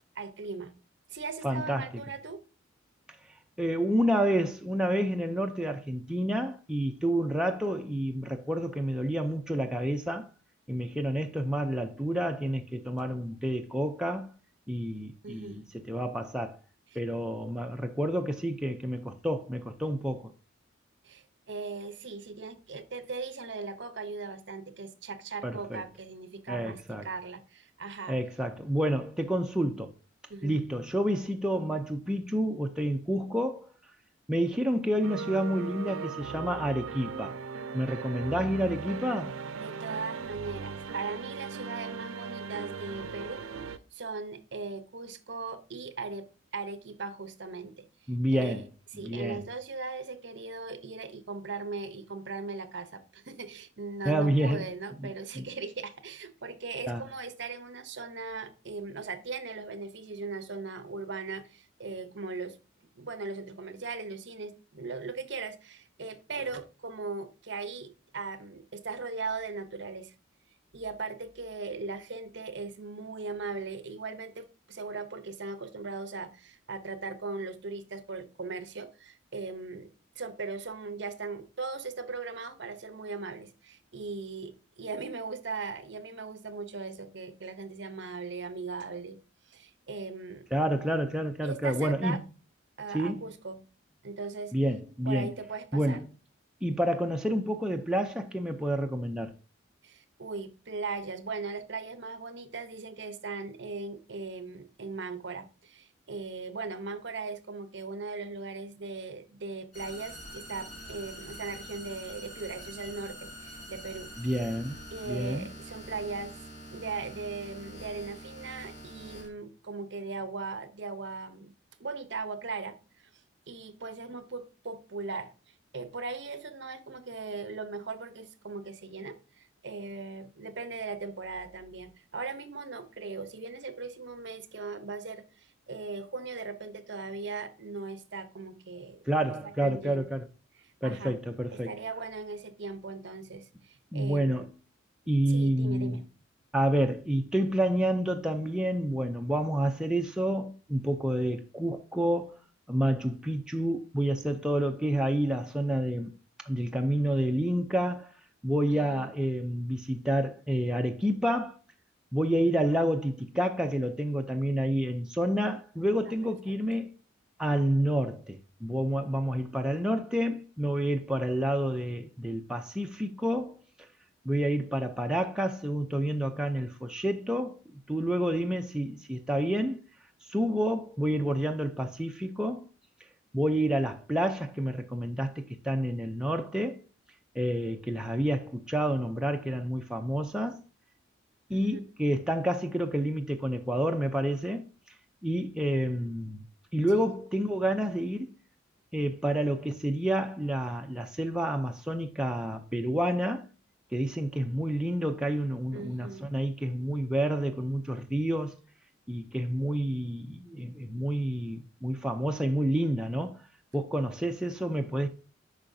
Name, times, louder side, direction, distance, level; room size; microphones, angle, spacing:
voice 1, 0.1-0.7 1.1-2.4 15.2-15.7 21.0-28.2 30.3-30.6 39.6-46.2 46.5-47.8 48.3-48.6 48.9-62.6 63.0-70.1 70.7-79.9 80.2-89.2 89.5-90.5 91.4-92.2 92.8-93.6 94.0-94.5 95.1-96.0 99.8-114.1 114.9-116.4 116.7-121.5 121.8-122.8 123.5-125.3 125.7-140.1 140.6-141.1 141.5-144.4 145.3-146.1 158.7-159.1 166.5-166.8 191.5-191.8 197.0-197.1 205.7-206.3, right 4 dB, 60° right, 0.8 m, -39 dB
voice 2, 1.4-1.9 3.6-10.3 10.7-14.3 14.7-16.6 17.0-20.3 25.4-25.8 26.5-27.1 28.1-29.9 30.4-33.7 34.3-37.4 37.7-39.3 48.1-48.6 49.0-49.4 54.1-54.7 55.4-55.5 56.9-57.0 90.5-92.2 92.9-93.2 94.5-95.3 95.7-96.0 96.6-99.3 114.2-114.8 115.0-115.5 139.1-140.3 140.8-141.7 143.9-144.5 145.1-146.0 146.5-152.4 152.7-156.1 156.5-158.1 158.4-161.6 162.1-166.9 167.4-173.6 174.3-177.6 177.9-179.8 180.3-182.7 183.3-186.8 187.3-190.6 191.5-194.6 195.2-196.4 196.7-198.3 198.9-203.5 203.9-208.6 209.1-213.4 213.7-215.1, right 1 dB, 5° right, 0.4 m, -29 dB
Orchestral Music (rather calm), 35.0-43.8, right 5 dB, 80° right, 0.5 m, -38 dB
sound 1, 109.7-119.3, equal, 35° left, 2.4 m, -45 dB
8.7 x 5.4 x 2.6 m
head